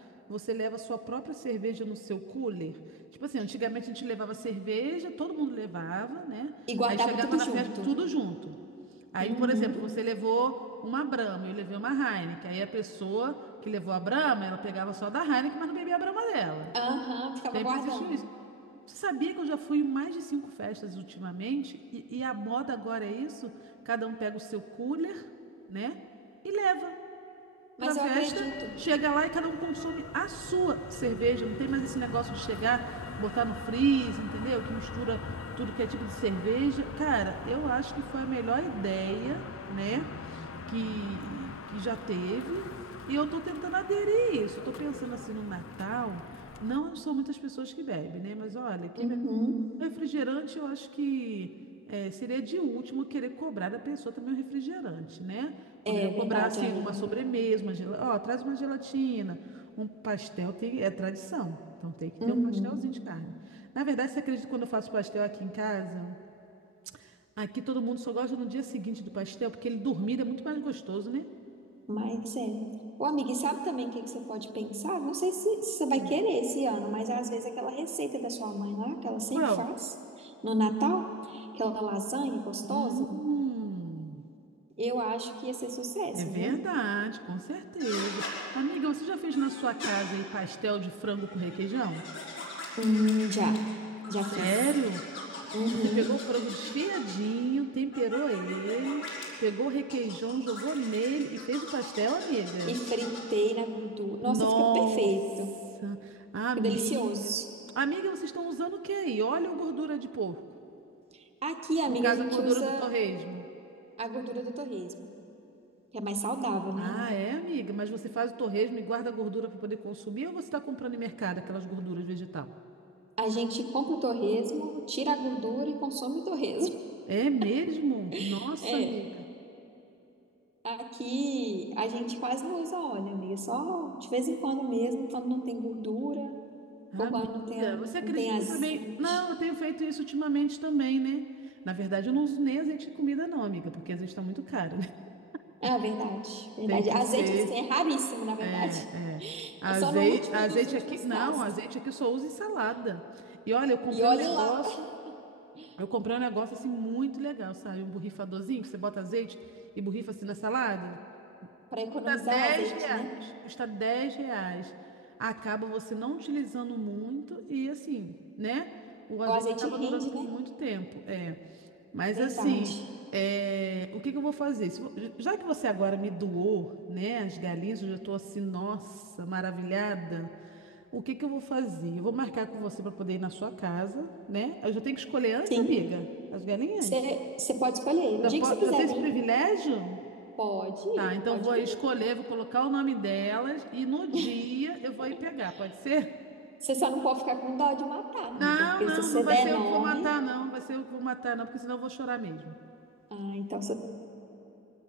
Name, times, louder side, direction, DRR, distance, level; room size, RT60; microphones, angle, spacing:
voice 1, 0.3-2.7 3.2-6.5 6.9-8.6 9.1-16.7 17.5-18.2 18.9-23.5 23.9-25.2 25.7-26.0 26.4-27.0 27.8-28.5 28.8-35.2 35.6-39.4 39.7-42.7 43.1-46.2 46.6-49.2 49.8-51.5 51.9-55.6 55.9-59.4 59.8-62.4 62.6-66.2 67.4-71.3 76.0-76.1 79.3-79.6 82.6-84.2 86.1-92.0 94.3-95.0 95.9-99.1 99.4-102.8 104.2-105.1 105.8-107.3 107.8-110.4 111.9-113.5 116.8-122.5 127.1-129.2 136.9-137.2 137.6-141.3 141.6-144.9 146.7-147.5 148.4-149.2 149.6-153.0 153.5-154.7 155.8-159.3 159.8-161.0 162.1-164.7 165.2-168.7 169.1-171.4 171.9-172.7 173.1-180.6 180.9-186.0 186.3-186.9 188.2-190.0 191.0-196.1 198.3-202.5, right 5 dB, 70° right, 7 dB, 0.6 m, -31 dB
voice 2, 6.7-7.9 9.2-9.7 16.7-18.2 27.8-28.7 49.0-49.5 55.9-57.0 62.2-62.8 71.9-72.6 73.0-79.7 80.2-83.2 84.8-86.5 92.8-93.6 94.1-94.5 95.5-96.1 102.7-104.4 104.7-105.5 106.6-107.4 111.4-112.8 114.0-115.1 115.9-117.1 123.2-126.7 128.1-129.0 130.6-136.3 137.0-139.2 145.6-148.8 149.2-149.5 149.8-151.5 153.9-154.7 155.5-155.7 161.7-163.1 169.3-170.3 172.1-172.8 185.5-185.7 186.9-189.1 190.4-191.8 194.1-194.3 196.6-200.1 203.1-203.7, right 2 dB, 30° right, 6 dB, 1.2 m, -31 dB
Motor vehicle (road), 28.3-46.8, left 4 dB, 85° left, 0.7 m, -42 dB
sound 1, 87.8-88.3 89.3-89.9 90.9-93.7 94.0-97.3 97.9-99.3 99.9-103.4, left 3 dB, 70° left, 5.4 m, -40 dB
23.0 x 18.0 x 8.6 m, 2.9 s
head